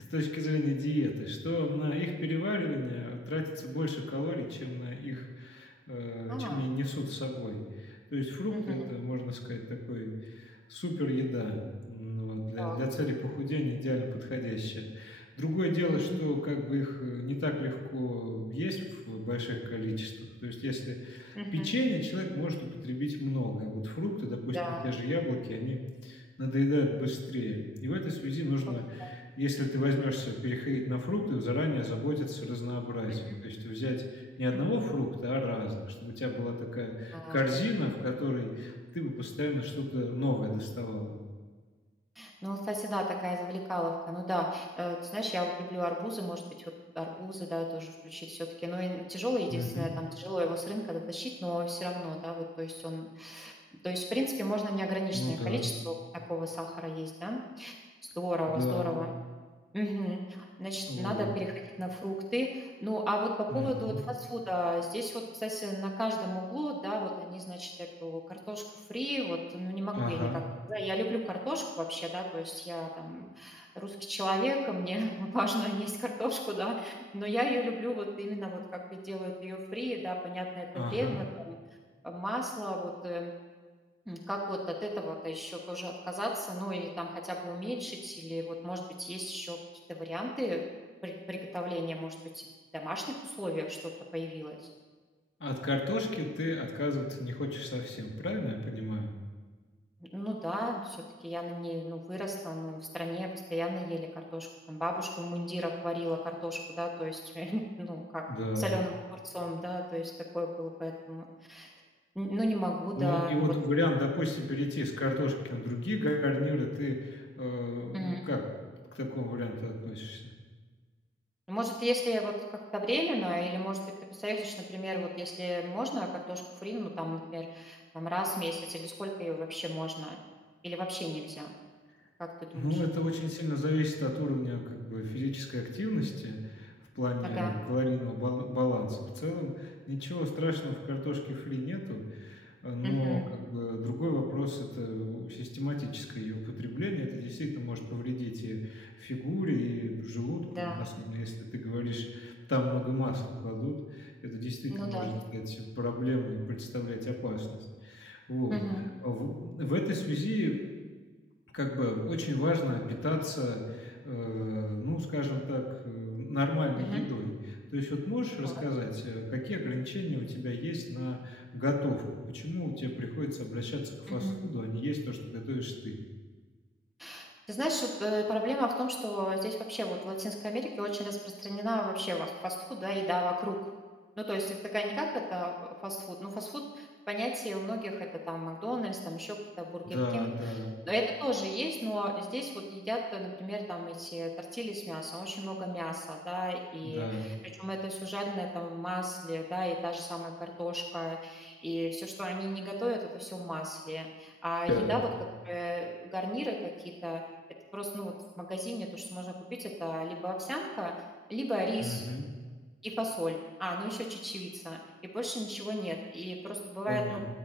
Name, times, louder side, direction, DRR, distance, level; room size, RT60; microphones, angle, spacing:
voice 1, 0.0-11.6 11.9-41.2 49.5-49.9 55.1-55.7 58.5-59.0 60.9-61.3 63.5-64.0 69.9-70.4 80.7-81.2 95.4-99.1 108.3-108.8 113.0-118.4 118.9-120.3 132.5-157.6 157.8-158.5 159.0-160.6 161.5-172.0 172.3-176.0 189.9-190.7 196.8-197.3 204.7-205.2 211.8-212.3 216.9-217.2, left 1 dB, 85° left, 1 dB, 1.7 m, -33 dB
voice 2, 6.3-6.6 8.5-8.8 12.6-12.8 15.8-16.1 21.3-21.7 24.5-24.9 29.0-29.1 33.1-33.4 34.5-34.6 37.1-37.6 42.2-46.4 46.9-53.5 53.8-55.9 56.3-57.8 58.1-59.1 59.7-68.6 68.9-70.3 70.7-81.6 82.0-83.3 84.1-89.6 89.9-90.6 91.0-92.5 92.7-93.8 94.1-94.7 100.1-108.2 108.5-111.7 112.1-113.4 117.9-118.2 121.5-130.2 130.6-131.5 132.2-132.3 132.5-132.8 137.2-137.5 142.8-143.3 150.5-150.8 154.7-155.1 158.5-158.9 166.8-167.1 168.4-168.5 174.1-174.4 177.0-183.7 184.2-185.5 185.8-190.6 190.8-205.0 205.4-207.2 207.7-210.9 211.3-212.0 212.8-217.2, equal, ahead, -2 dB, 1.0 m, -35 dB
17.0 x 14.5 x 2.6 m, 1.4 s
head